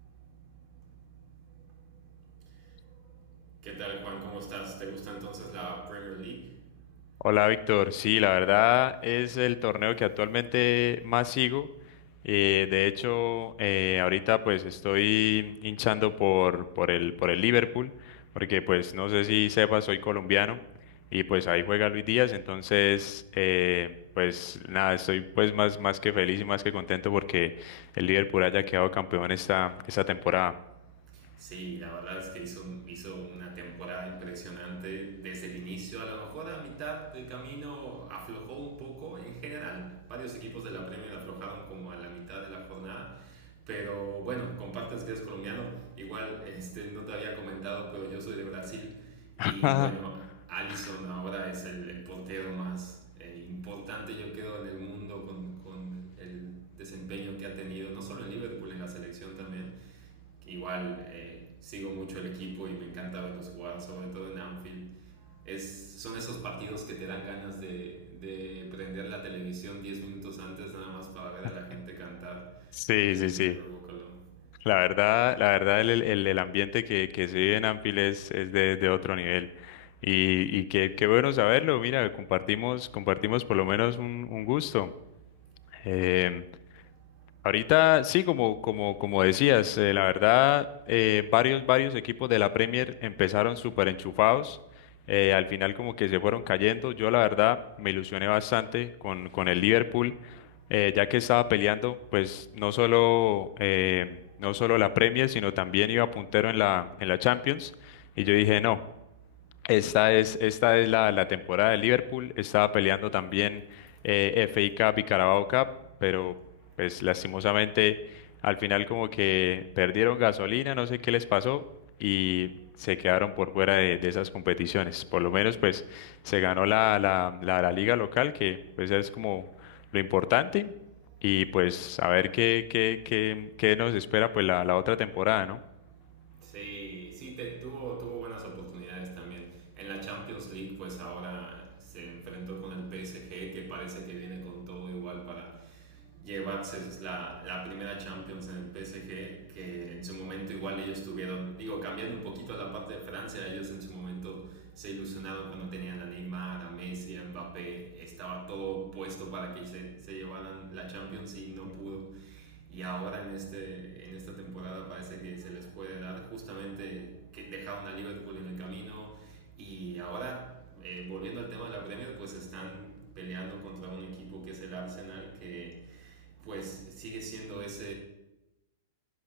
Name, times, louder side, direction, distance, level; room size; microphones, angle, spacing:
voice 1, 3.6-6.4 31.4-43.1 43.7-48.9 49.4-52.9 53.2-59.7 60.5-61.4 61.7-64.9 65.5-72.5 73.1-74.2 136.5-139.4 139.8-141.7 141.9-145.5 146.2-154.5 154.8-162.1 162.7-167.1 167.4-169.1 169.6-170.5 170.8-172.9 173.2-175.8 176.4-177.9, right 4 dB, 40° right, 4.6 m, -40 dB
voice 2, 7.2-11.7 12.2-20.6 21.1-30.5 49.4-49.9 72.8-73.6 74.6-84.9 85.7-86.4 87.4-94.6 95.1-100.4 100.7-108.8 109.6-115.7 116.0-116.3 116.8-121.6 122.0-122.5 122.8-130.7 131.2-135.6, left 16 dB, 45° left, 0.6 m, -26 dB
11.5 x 11.0 x 4.4 m
hypercardioid pair, 110°, 0 cm